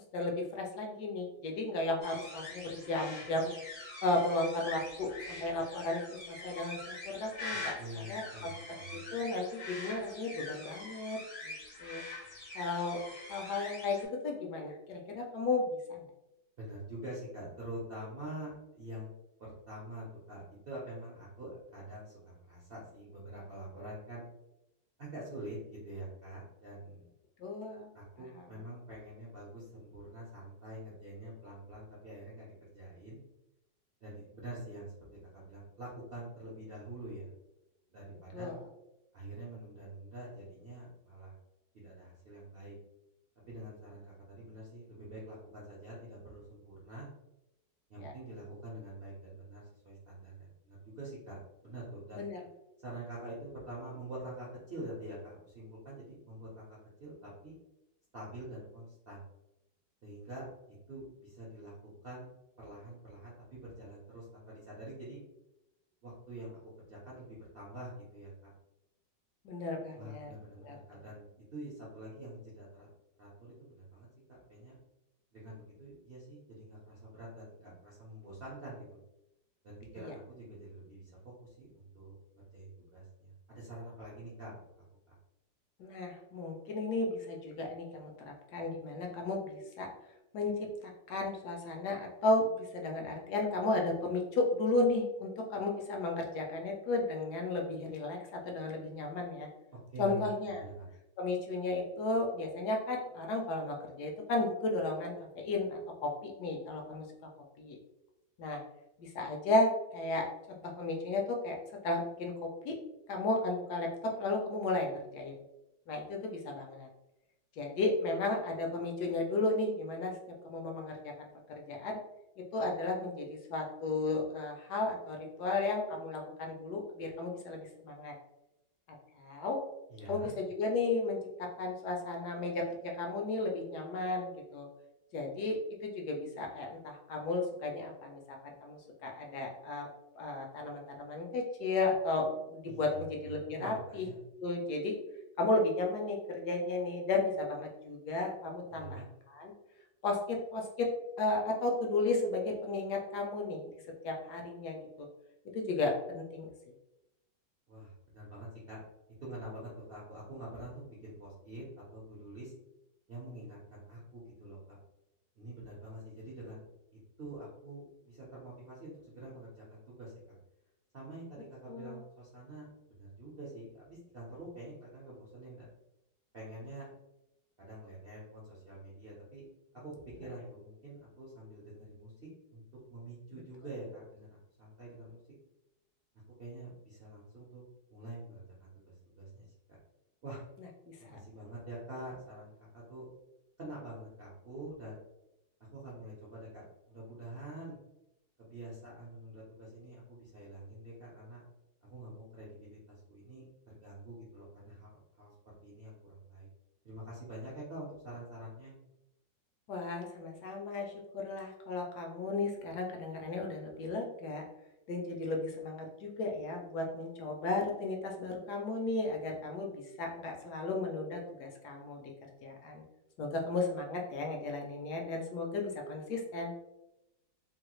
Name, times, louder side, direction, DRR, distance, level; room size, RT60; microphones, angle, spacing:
voice 1, 0.1-3.5 4.0-7.7 8.1-8.5 8.9-11.5 11.8-12.0 12.5-14.0 14.2-16.0 27.4-27.9 38.3-38.5 48.0-48.1 52.2-52.4 69.4-70.3 70.6-70.8 80.0-80.1 85.8-89.9 90.3-99.5 100.0-100.6 101.2-107.1 107.6-107.8 108.4-108.6 109.0-111.6 111.8-112.7 113.1-115.3 115.9-116.9 117.6-120.1 120.4-121.3 121.7-122.0 122.5-128.1 129.2-129.6 130.1-131.2 131.6-134.7 135.1-139.9 140.2-144.1 144.4-145.0 145.4-149.0 149.3-149.5 150.0-150.9 151.2-153.6 154.0-155.1 155.5-156.5 171.7-172.0 190.9-191.2 209.7-214.4 214.9-222.0 222.4-222.8 223.2-226.6, left 2 dB, 70° left, 1 dB, 1.0 m, -34 dB
sound 1, 2.0-14.0, left 2 dB, 45° left, 0.7 m, -45 dB
voice 2, 7.5-9.1 16.6-19.1 19.4-24.2 25.0-27.1 27.9-33.2 34.0-34.9 35.3-37.3 37.9-38.5 39.1-41.3 41.7-42.7 43.5-47.1 47.9-52.2 52.8-57.5 58.1-59.2 60.0-61.7 62.0-62.3 62.6-65.2 66.0-68.5 69.9-71.3 71.5-72.9 73.2-74.7 75.3-79.0 79.6-82.2 82.5-84.8 99.9-100.9 129.9-130.3 142.7-144.2 148.7-149.1 157.7-158.8 159.2-162.5 163.1-164.8 165.4-166.6 167.2-170.4 170.9-175.7 176.3-176.9 177.6-179.4 179.7-179.9 180.2-182.1 182.5-182.6 182.9-185.2 186.4-189.5 190.2-190.4 191.1-193.1 193.6-195.0 195.7-197.8 198.4-201.4 201.8-205.3 205.6-206.5 206.8-208.7, right 1 dB, 65° right, -6 dB, 0.5 m, -46 dB
3.1 x 2.3 x 2.9 m, 0.89 s
omnidirectional pair, 2.0 m